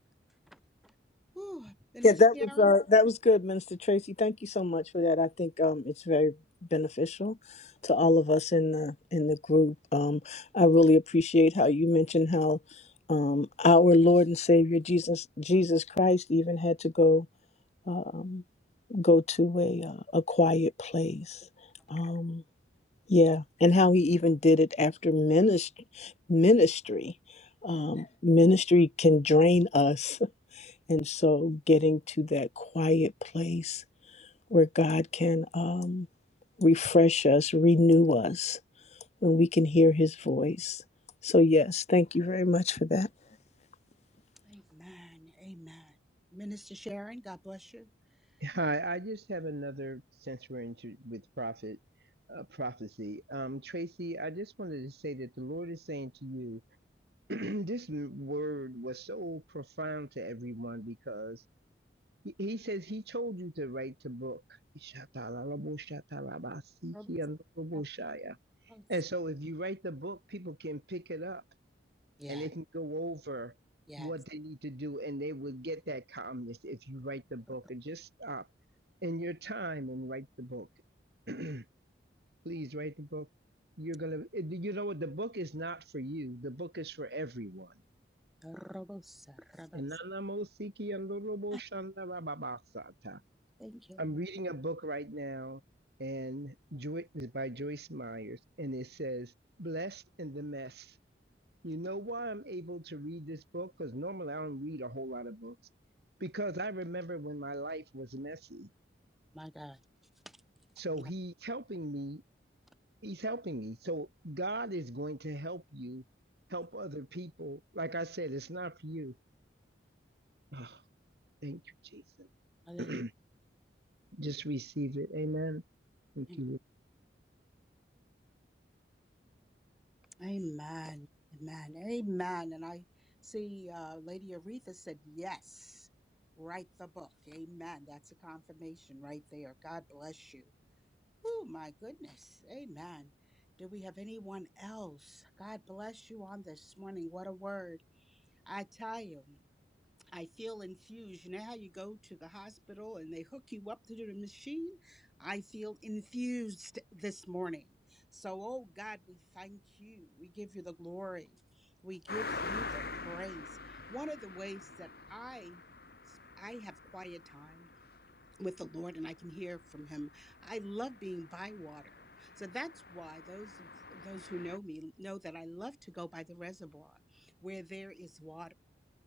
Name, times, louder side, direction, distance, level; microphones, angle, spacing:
voice 1, 1.3-2.8 27.7-27.8 44.4-46.0 46.3-47.9 66.9-67.1 67.7-67.8 68.7-68.9 72.2-72.5 73.9-74.1 88.4-89.8 91.5-91.6 93.6-94.2 109.3-109.8 110.3-110.4 122.7-123.0 126.3-126.4 130.2-132.8 133.2-135.9 136.4-140.5 141.2-143.1 143.6-147.8 148.1-148.2 148.5-149.4 150.1-165.6 166.1-167.7 168.4-178.5, equal, ahead, 2.0 m, -45 dB
voice 2, 2.0-6.3 6.7-7.4 7.8-12.6 13.1-17.3 17.9-18.4 18.9-21.4 21.9-22.4 23.1-25.7 26.0-27.1 27.6-30.3 30.6-33.8 34.5-36.1 36.6-38.6 39.2-40.8 41.2-43.1, left 2 dB, 35° left, 0.6 m, -24 dB
voice 3, 48.4-51.8 52.3-56.6 57.3-61.4 62.2-64.4 64.7-68.4 68.9-71.4 72.3-73.5 74.0-78.5 79.0-80.7 81.3-81.7 82.4-83.3 83.8-87.7 89.7-93.2 94.0-95.6 96.0-99.3 99.6-100.9 101.6-105.6 106.2-108.7 110.8-112.2 113.0-116.0 116.5-119.2 120.5-120.8 121.4-121.6 121.9-122.3 122.8-123.1 124.1-125.6 126.2-126.6, right 1 dB, 60° right, 5.5 m, -38 dB
sound 1, 162.1-174.6, left 3 dB, 55° left, 3.6 m, -46 dB
head